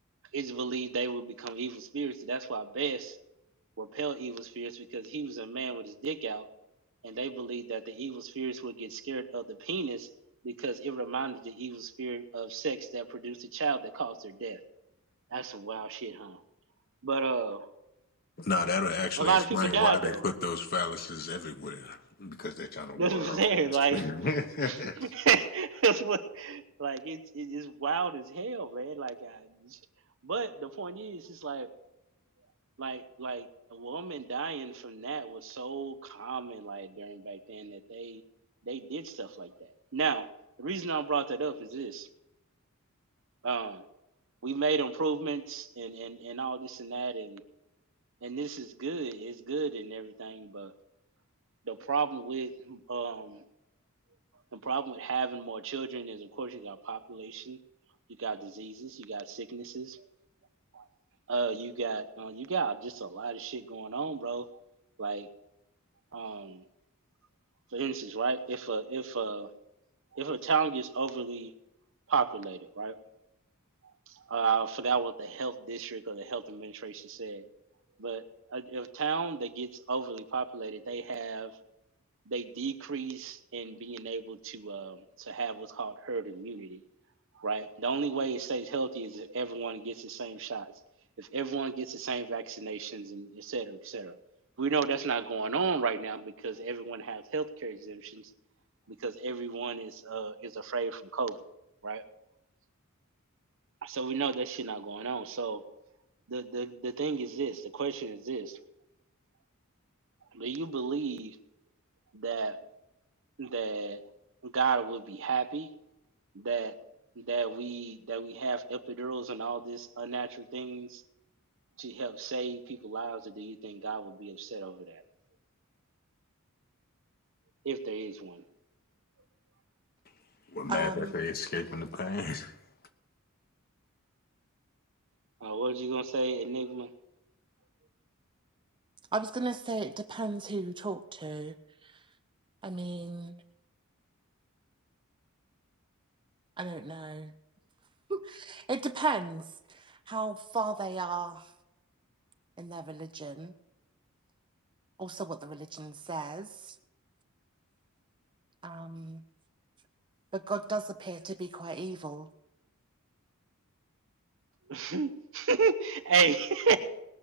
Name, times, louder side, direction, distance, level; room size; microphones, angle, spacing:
voice 1, 0.3-3.2 3.8-6.5 7.0-10.1 10.4-14.6 15.3-16.4 17.0-17.7 19.2-20.2 23.0-24.1 24.7-29.8 30.2-31.7 32.8-38.2 38.6-40.3 40.6-42.1 43.4-43.8 44.4-47.4 48.2-50.7 51.7-53.4 54.5-57.6 58.2-60.0 60.7-60.8 61.3-64.6 65.0-65.3 66.1-66.6 67.7-69.5 70.1-71.5 72.1-73.0 74.1-77.4 78.0-78.2 78.5-81.6 82.3-86.8 87.4-90.7 91.2-94.1 94.6-98.3 98.9-101.4 101.8-102.0 103.8-105.6 106.3-108.6 110.3-111.4 112.1-112.6 113.4-114.0 114.4-115.7 116.3-116.7 117.2-121.0 121.8-125.0 127.6-128.4 135.4-136.9 164.7-166.8, right 5 dB, 65° right, 0.9 m, -33 dB
voice 2, 18.4-23.4 23.9-25.0 130.5-132.6, left 3 dB, 45° left, 1.0 m, -32 dB
voice 3, 130.7-131.1 139.1-142.0 142.6-143.4 146.6-147.4 148.1-151.5 152.6-153.5 155.0-156.8 158.6-159.2 160.3-162.3, right 3 dB, 20° right, 0.6 m, -36 dB
19.0 x 7.1 x 6.5 m
head